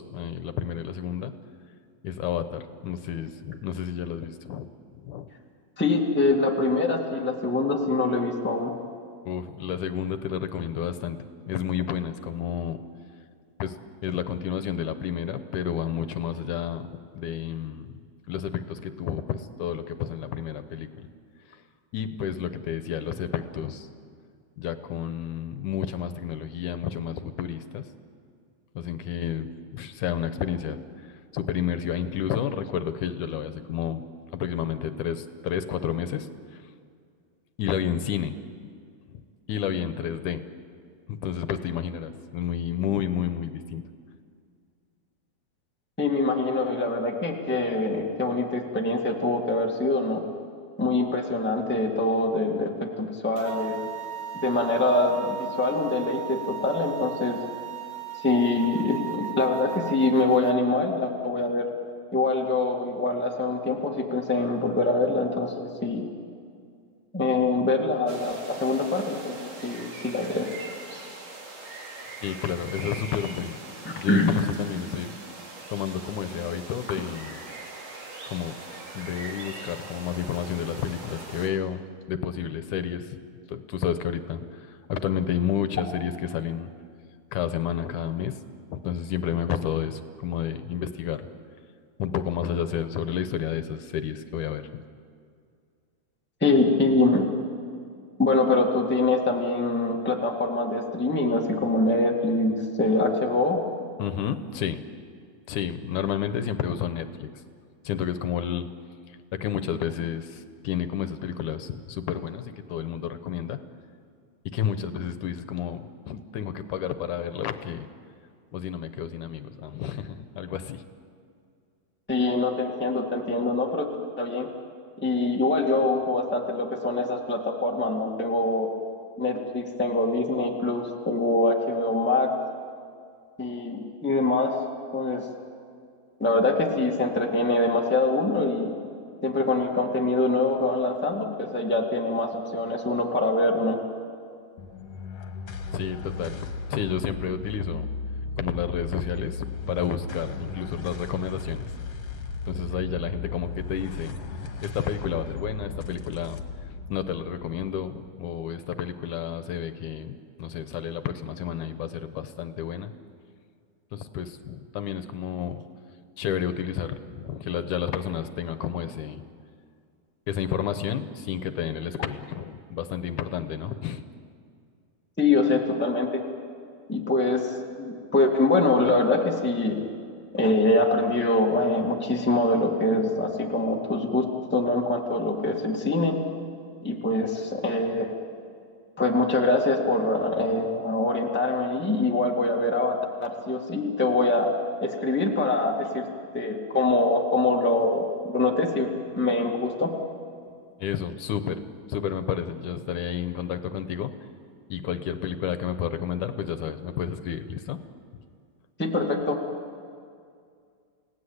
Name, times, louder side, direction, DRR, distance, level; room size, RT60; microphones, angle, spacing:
voice 1, 0.0-1.3 2.0-4.7 5.0-5.3 9.2-11.2 11.5-12.8 13.6-16.9 17.1-18.0 18.3-21.1 21.9-23.9 24.6-27.9 28.8-30.8 31.3-34.1 34.3-36.6 37.6-38.4 39.1-39.2 39.5-40.5 41.1-43.9 72.2-73.6 74.0-75.1 75.7-77.4 78.3-78.6 78.9-83.2 83.5-86.7 87.3-88.4 88.7-91.3 92.0-94.8 104.0-104.9 105.5-107.4 107.8-108.7 109.3-113.6 114.5-117.9 118.5-120.8 145.7-146.4 146.7-147.9 148.4-151.7 152.5-154.2 154.6-156.4 156.9-162.9 163.9-165.6 166.2-169.2 170.3-174.0 200.8-201.6 201.9-204.1 204.7-207.8, left 9 dB, 80° left, 10 dB, 2.4 m, -30 dB
voice 2, 5.8-8.7 46.0-50.2 50.8-53.8 54.4-57.4 58.2-61.6 62.1-66.1 67.1-70.5 74.1-74.3 96.4-97.4 98.2-103.6 122.1-123.9 124.2-124.5 125.0-128.7 129.2-132.3 133.4-134.5 134.9-135.2 136.2-138.7 139.2-143.8 175.2-176.2 176.9-177.4 177.8-179.8 180.3-186.2 186.8-188.2 189.0-194.5 194.8-196.0 196.3-199.9 208.8-209.4, left 2 dB, 5° left, 0 dB, 1.6 m, -24 dB
sound 1, 53.4-60.5, right 10 dB, 85° right, 3.2 m, -36 dB
sound 2, 68.1-81.5, right 2 dB, 55° right, 4.0 m, -42 dB
Epic Logo, 144.6-159.2, left 4 dB, 55° left, 2.6 m, -35 dB
30.0 x 18.0 x 8.2 m, 2.2 s
omnidirectional pair, 3.7 m